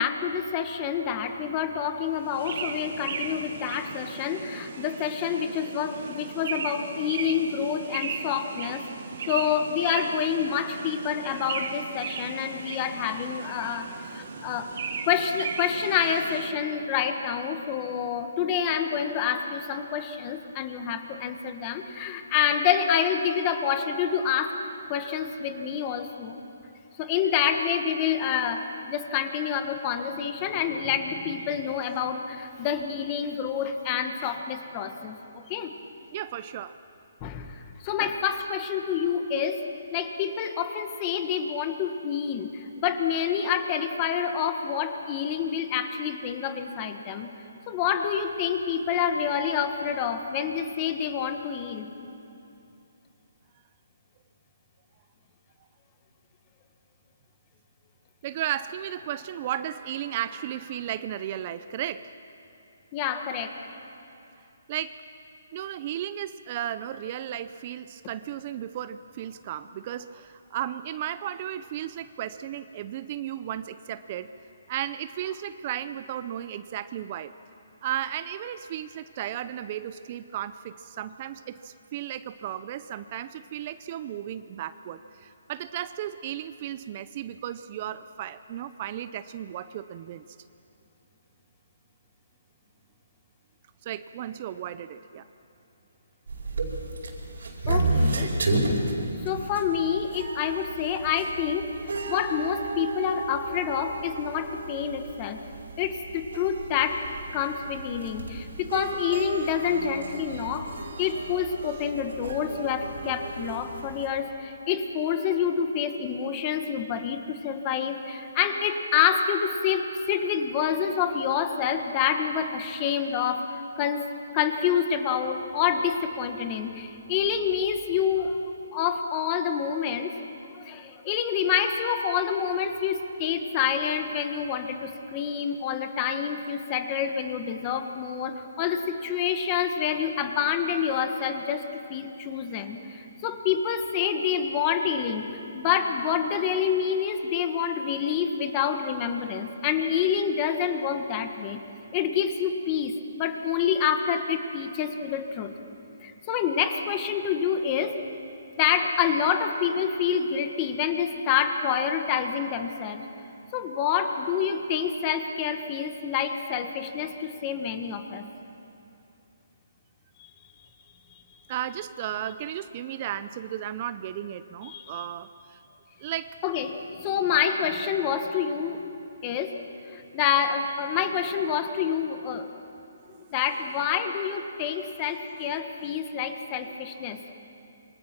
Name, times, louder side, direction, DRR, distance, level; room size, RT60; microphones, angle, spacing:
voice 1, 0.0-8.9 9.3-14.7 15.1-24.6 24.9-26.4 27.0-35.7 37.2-39.6 39.9-42.5 42.8-47.3 47.7-51.9 62.9-63.5 97.7-98.3 99.2-101.7 102.1-105.4 105.8-107.0 107.3-110.7 111.0-124.0 124.3-128.4 128.7-130.2 130.5-145.3 145.5-151.6 151.9-155.5 156.0-158.0 158.6-163.0 163.5-168.2 170.2-170.3 171.3-171.4 174.6-175.1 176.4-178.8 179.2-179.5 179.9-182.5 183.3-187.3, left 8 dB, 25° left, 7 dB, 1.5 m, -27 dB
sound 1, 2.2-16.5, right 5 dB, 50° right, 2.0 m, -36 dB
voice 2, 36.1-36.8 58.2-62.1 64.7-65.0 65.5-74.3 74.7-77.3 77.8-90.2 93.8-95.2 113.0-113.2 142.4-142.7 171.5-175.6 176.0-176.4 185.0-185.4 186.6-186.8, right 11 dB, 35° right, 13 dB, 0.6 m, -34 dB
sound 2, 96.3-114.1, right 2 dB, 80° right, 4.8 m, -32 dB
27.5 x 24.5 x 6.0 m, 2.7 s
hypercardioid pair, 160°, 0 cm